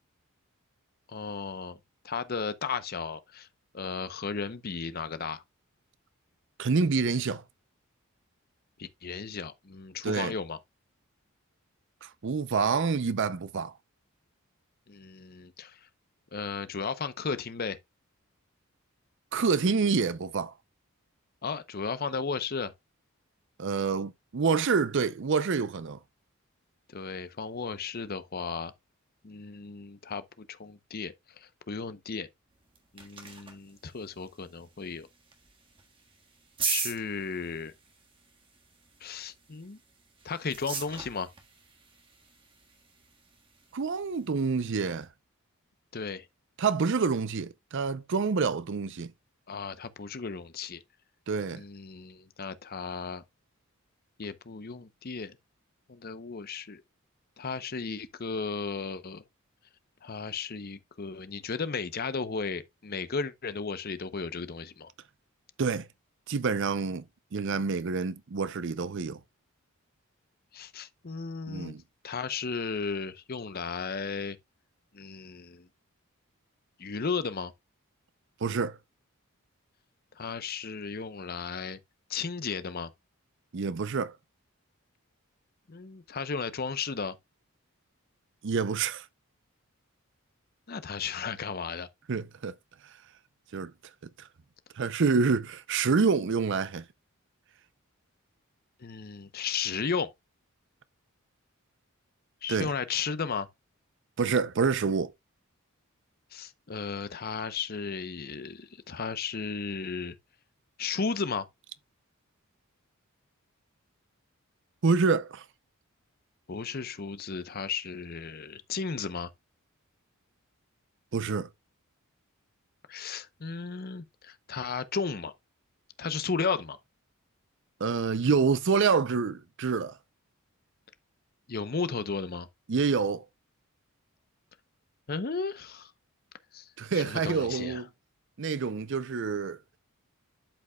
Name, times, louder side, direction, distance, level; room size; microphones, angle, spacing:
voice 1, 1.1-1.8 2.0-3.5 3.7-5.4 8.8-10.6 14.9-15.8 16.3-17.8 21.4-22.7 26.9-28.7 29.2-32.3 32.9-35.1 36.6-37.7 39.0-39.8 40.2-41.3 45.9-46.3 49.5-50.8 51.5-53.2 54.2-55.4 55.9-56.8 57.4-59.2 60.0-64.9 70.5-71.7 72.0-74.4 74.9-75.7 76.8-77.5 80.2-81.8 82.1-82.9 85.7-87.2 90.7-91.9 98.8-100.1 102.4-103.5 106.3-110.2 110.8-111.5 116.5-119.3 122.9-125.3 126.0-126.8 131.5-132.5 135.1-135.9 136.5-137.8, left 5 dB, 45° left, 0.7 m, -34 dB
voice 2, 6.6-7.4 10.0-10.3 12.0-13.7 19.3-20.5 23.6-26.0 43.7-45.1 46.6-49.1 51.3-51.6 65.6-65.9 66.3-67.0 67.3-69.2 71.5-71.8 78.4-78.8 83.5-84.2 88.4-89.1 92.1-92.5 93.5-93.7 94.2-94.3 94.8-96.8 102.5-102.7 104.2-105.1 114.8-115.4 121.1-121.5 127.8-130.0 132.7-133.2 136.8-137.9 138.4-139.6, right 5 dB, 55° right, 0.5 m, -27 dB
sound 1, 32.5-45.1, right 5 dB, 25° right, 1.5 m, -41 dB
12.0 x 5.2 x 2.2 m
head